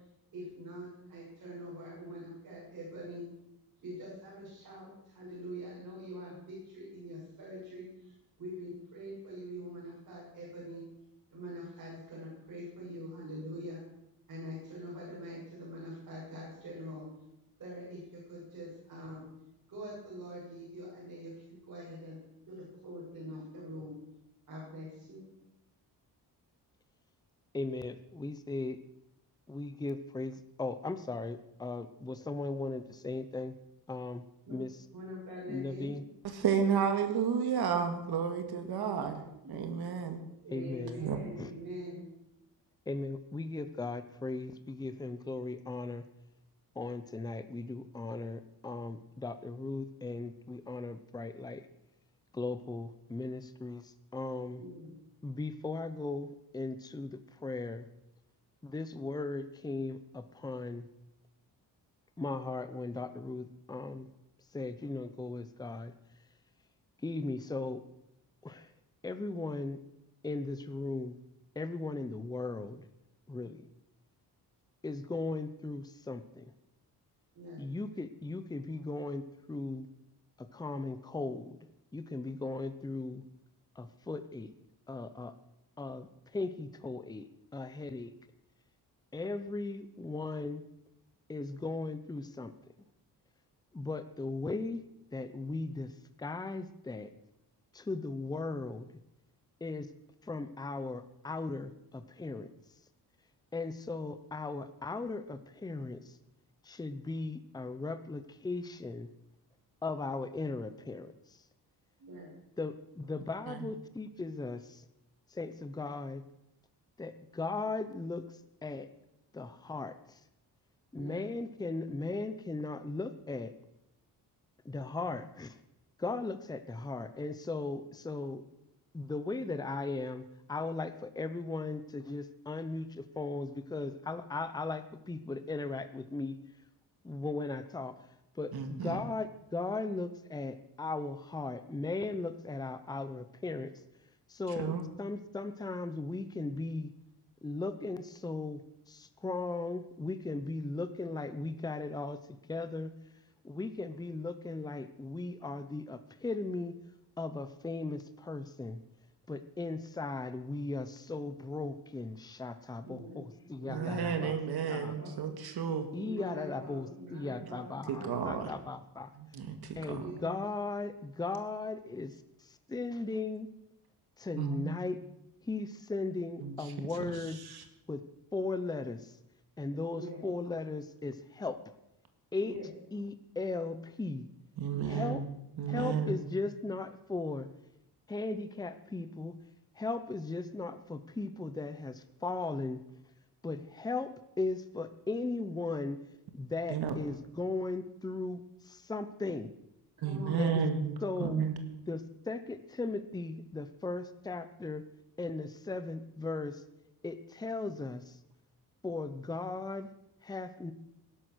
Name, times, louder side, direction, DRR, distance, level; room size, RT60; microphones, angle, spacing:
voice 1, 0.3-3.3 3.8-8.1 8.4-10.8 11.3-13.8 14.3-17.1 17.6-18.0 18.3-19.3 19.7-22.2 22.5-24.0 24.5-25.2 34.4-34.5 34.9-35.9 39.4-39.5 40.4-42.1 54.6-54.9 77.4-77.6 112.0-112.3 120.9-121.2 162.8-163.2 163.6-165.2 166.0-168.4 169.9-170.5 179.9-180.2 182.4-182.7 184.7-185.1 200.0-200.5, equal, 50° right, -5 dB, 6.8 m, -44 dB
voice 2, 27.5-28.8 29.5-33.5 33.9-34.2 34.5-34.7 35.5-36.0 40.5-41.0 41.4-41.5 42.9-46.0 46.8-51.7 52.3-54.6 55.2-57.9 58.6-60.9 62.2-64.1 64.5-65.9 67.0-67.8 68.4-68.7 69.0-69.8 70.2-71.2 71.6-72.8 73.3-73.6 74.8-76.4 77.6-79.2 79.5-79.9 80.5-81.6 81.9-83.2 83.8-84.5 84.9-85.3 85.8-86.1 86.3-87.3 87.5-88.1 89.1-90.6 91.3-92.5 93.7-94.8 95.1-95.9 96.2-97.1 97.7-98.9 99.6-99.9 100.2-102.5 103.5-106.0 106.6-109.1 109.8-111.1 112.6-114.8 115.3-116.2 117.0-118.2 118.6-118.9 119.3-119.9 120.9-123.5 124.6-125.5 126.0-128.4 128.9-130.2 130.5-136.3 137.0-137.9 138.4-143.7 144.3-146.9 147.4-148.6 148.9-152.2 152.5-152.9 153.4-156.7 157.2-158.8 159.3-163.2 163.5-164.4 164.7-164.9 165.9-169.1 169.8-172.1 172.7-173.5 174.2-175.0 175.5-177.4 177.9-178.0 178.3-179.1 179.6-181.6 182.3-182.5 182.9-184.3 184.9-185.2 185.7-187.5 188.1-189.3 189.8-192.8 193.4-194.1 194.4-196.0 196.3-199.5 200.4-200.6 201.0-201.4 201.9-204.8 205.2-206.6 207.0-208.1 208.8-209.9 210.2-210.7, left 3 dB, 10° left, 11 dB, 0.8 m, -37 dB
voice 3, 36.2-39.2 39.5-40.2 41.0-41.2 113.5-113.7 138.5-139.0 144.6-144.8 163.7-165.9 167.4-167.5 167.9-168.5 169.2-170.0 174.4-174.8 176.4-176.7 177.4-177.6 184.6-185.3 185.6-186.1 196.7-196.9 200.0-201.7, right 7 dB, 70° right, 6 dB, 2.1 m, -32 dB
18.5 x 11.5 x 6.3 m, 0.85 s
cardioid pair, 145°, 40 cm